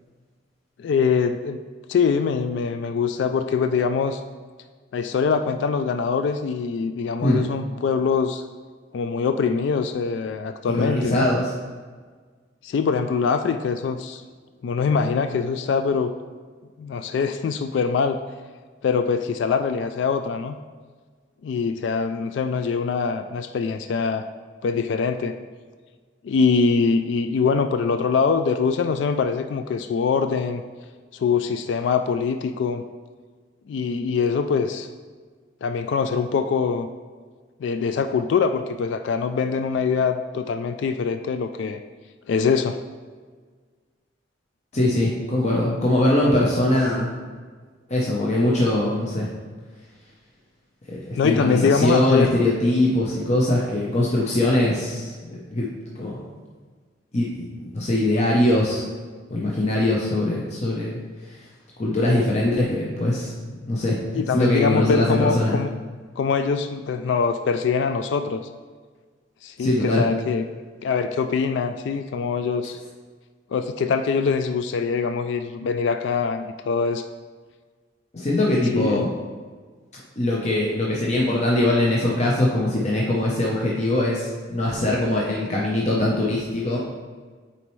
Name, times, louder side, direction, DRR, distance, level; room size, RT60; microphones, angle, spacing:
voice 1, 0.8-1.6 1.9-4.2 4.9-8.4 8.9-11.3 12.6-14.2 14.6-16.1 16.8-18.2 18.8-20.6 21.4-24.3 24.6-25.4 26.2-30.6 31.1-32.8 33.7-34.9 35.6-36.9 37.6-41.8 42.3-42.8 51.1-52.3 64.1-65.7 66.2-68.4 69.4-70.4 70.8-72.8 73.5-77.1 78.7-79.1, left 5 dB, 70° left, 8 dB, 0.3 m, -23 dB
voice 2, 10.7-11.5 44.7-47.1 47.9-49.3 50.9-55.7 55.9-56.2 57.1-58.8 59.3-61.0 61.3-61.4 61.8-64.0 64.3-65.6 69.6-70.0 78.1-79.1 80.2-86.8, left 1 dB, 35° left, -4 dB, 0.7 m, -22 dB
8.6 x 4.1 x 3.1 m, 1.5 s
head